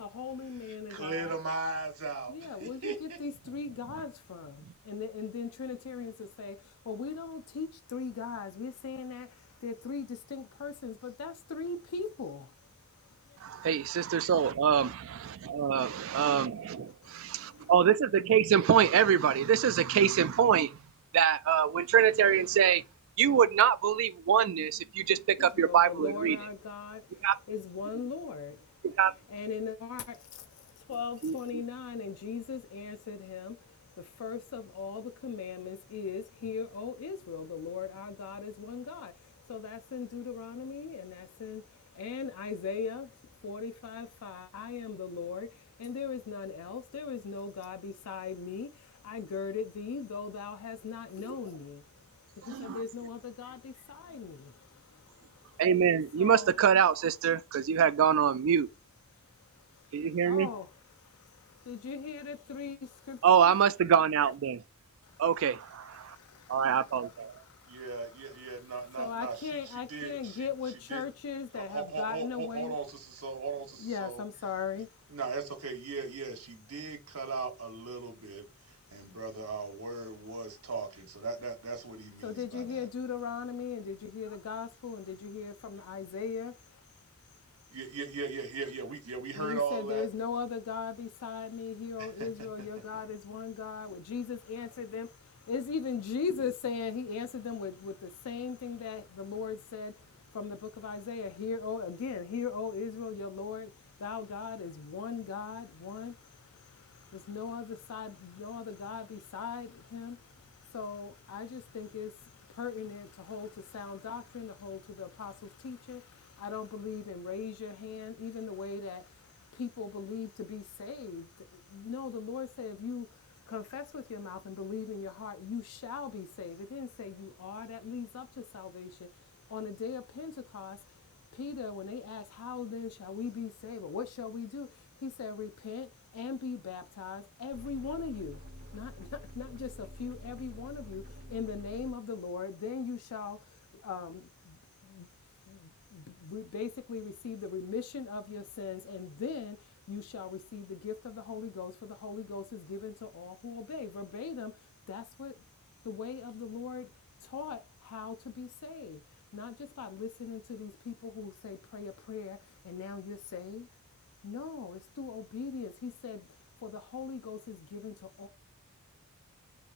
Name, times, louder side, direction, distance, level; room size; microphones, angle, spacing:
voice 1, 0.0-1.4 2.3-13.6 17.0-17.7 25.4-28.9 29.3-55.6 56.2-56.5 59.3-60.7 61.7-63.6 65.1-65.2 66.3-66.9 67.3-67.9 69.0-72.8 73.8-75.0 78.9-79.2 82.2-87.7 89.4-95.1 95.4-145.1 145.5-155.4 155.8-156.9 157.2-163.7 164.2-166.3 166.6-168.3, left 6 dB, 80° left, 0.5 m, -40 dB
voice 2, 0.9-3.2 67.7-70.5 70.9-71.0 71.5-74.2 75.1-82.9 87.7-90.1 92.0-92.3, right 4 dB, 75° right, 1.2 m, -38 dB
voice 3, 13.4-20.8 21.1-22.8 23.2-26.4 27.2-27.4 28.8-29.1 31.2-31.4 52.5-52.8 55.6-58.7 59.9-60.5 63.2-64.6 65.2-65.9 66.5-67.3, right 8 dB, 60° right, 0.4 m, -25 dB
sound 1, 137.5-141.9, equal, 40° right, 1.2 m, -48 dB
6.8 x 3.0 x 2.5 m
head